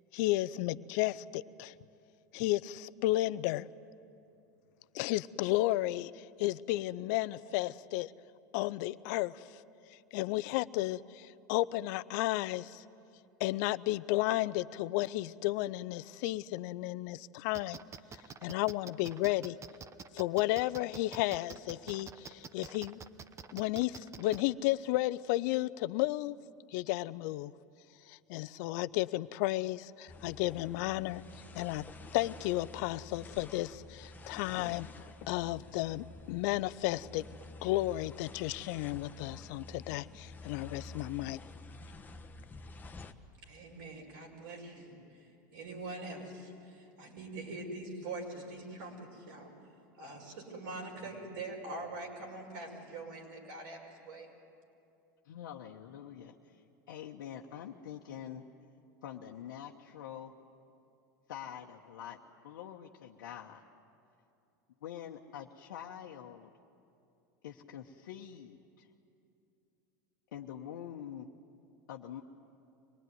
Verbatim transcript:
He is majestic. He is splendor. His glory is being manifested on the earth. And we have to open our eyes and not be blinded to what he's doing in this season and in this time. And I want to be ready for whatever he has. If he, if he, when he, when he gets ready for you to move, you got to move. And so I give him praise, I give him honor, and I thank you, Apostle, for this time of the manifested glory that you're sharing with us on today. And I rest my mic. Amen. God bless you. Anyone else? I need to hear these voices, these trumpets shout. Uh, Sister Monica, you there? All right, come on, Pastor Joanne, let God have his way. Hallelujah. Amen. I'm thinking from the natural side of life. Glory to God. When a child is conceived in the womb of the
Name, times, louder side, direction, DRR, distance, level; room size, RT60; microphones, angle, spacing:
voice 1, 0.1-1.7 2.3-3.7 4.9-8.1 8.5-9.4 9.9-12.8 13.4-17.8 18.4-19.6 20.1-23.0 23.5-26.4 26.7-27.5 28.1-31.2 31.5-31.9 32.1-34.9 35.2-37.2 37.6-41.4, left 17 dB, 65° left, 17 dB, 0.6 m, -33 dB
sound 1, 17.5-24.4, right 6 dB, 30° right, 0.9 m, -47 dB
sound 2, 30.1-43.1, left 3 dB, 15° left, 1.2 m, -49 dB
voice 2, 43.4-45.2 45.5-48.9 49.3-49.5 50.0-54.3, right 2 dB, 80° right, -1 dB, 5.8 m, -43 dB
voice 3, 55.2-56.6 56.9-58.5 59.0-60.3 61.3-62.2 62.4-63.6 64.8-66.5 67.4-68.9 70.3-71.3 71.9-72.2, left 10 dB, 85° left, -1 dB, 1.1 m, -45 dB
25.0 x 19.5 x 9.4 m, 2.7 s
hypercardioid pair, 100°, 10 cm